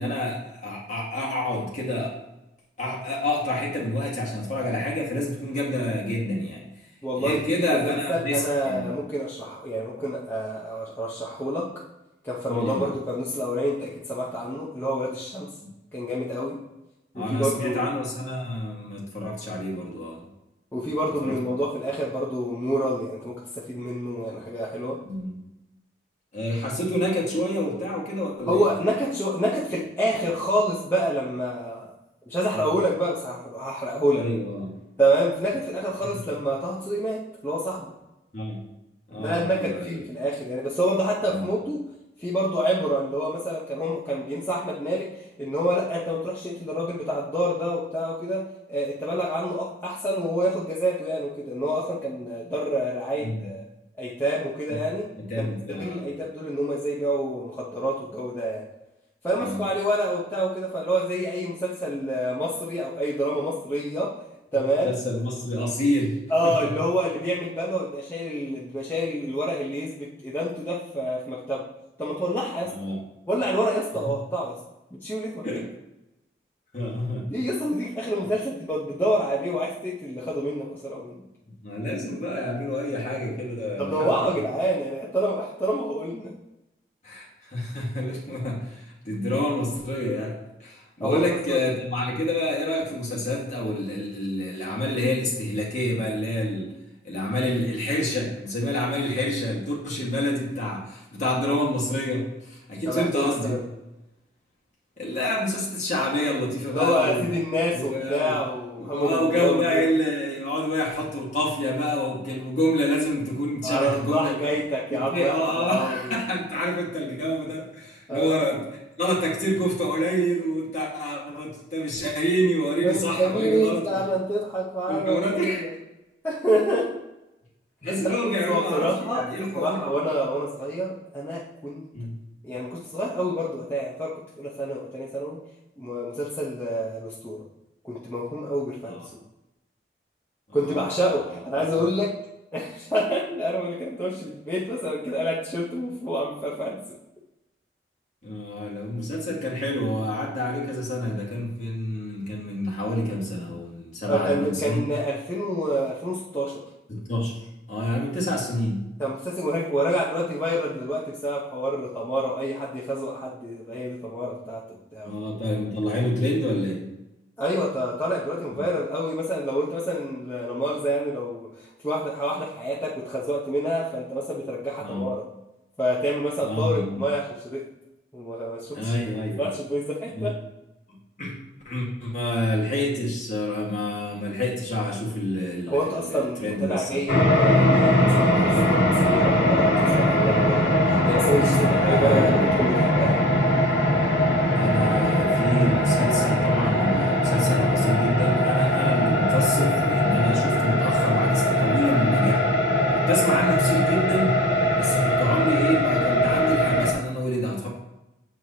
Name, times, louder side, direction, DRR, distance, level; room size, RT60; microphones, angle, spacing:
voice 1, 0.0-2.1 2.8-6.6 7.2-8.9 12.5-13.0 17.1-20.3 21.2-21.4 25.0-25.4 26.3-28.7 32.5-32.7 34.2-34.7 38.3-38.6 39.1-40.0 41.3-41.5 53.2-53.5 55.2-56.1 59.4-59.7 64.6-66.2 66.4-66.7 72.6-73.0 74.0-74.1 75.4-75.7 76.7-77.3 81.6-84.5 87.0-90.3 90.6-96.7 97.0-103.6 105.0-107.3 107.7-108.4 108.8-114.3 114.9-118.6 119.0-124.0 124.9-125.6 126.5-126.6 127.8-129.9 131.9-132.2 138.8-139.1 140.6-141.1 148.2-154.8 156.9-157.3 157.7-158.9 165.0-166.9 168.5-168.6 174.8-175.1 176.4-177.0 178.7-179.5 180.1-180.3 180.9-181.3 181.7-187.0 191.4-192.5 194.6-202.5 202.9-204.3 204.8-207.7, left 1 dB, 40° left, -4 dB, 1.6 m, -27 dB
voice 2, 7.0-11.7 12.2-15.5 15.9-16.6 17.1-17.9 20.7-25.0 28.5-31.9 32.3-34.3 35.0-37.9 39.1-41.8 42.2-45.1 45.4-53.6 54.0-55.1 55.4-58.6 59.2-64.2 64.5-64.9 66.3-71.6 72.0-72.7 73.3-74.6 75.0-75.5 77.3-81.2 83.8-86.3 91.0-91.6 102.8-103.6 106.7-109.9 113.6-116.1 118.1-118.4 122.8-125.7 126.2-126.9 128.4-129.2 129.5-131.8 132.4-135.4 135.8-137.4 137.8-139.0 140.5-142.1 142.5-146.8 154.1-156.6 159.0-165.1 167.4-175.2 175.8-177.7 178.1-178.9 179.4-180.4 185.7-188.3 188.6-193.2, equal, 10° left, -6 dB, 0.8 m, -27 dB
sound 1, 187.1-206.9, left 1 dB, 70° left, 1.5 m, -21 dB
7.6 x 4.6 x 2.8 m, 0.93 s
head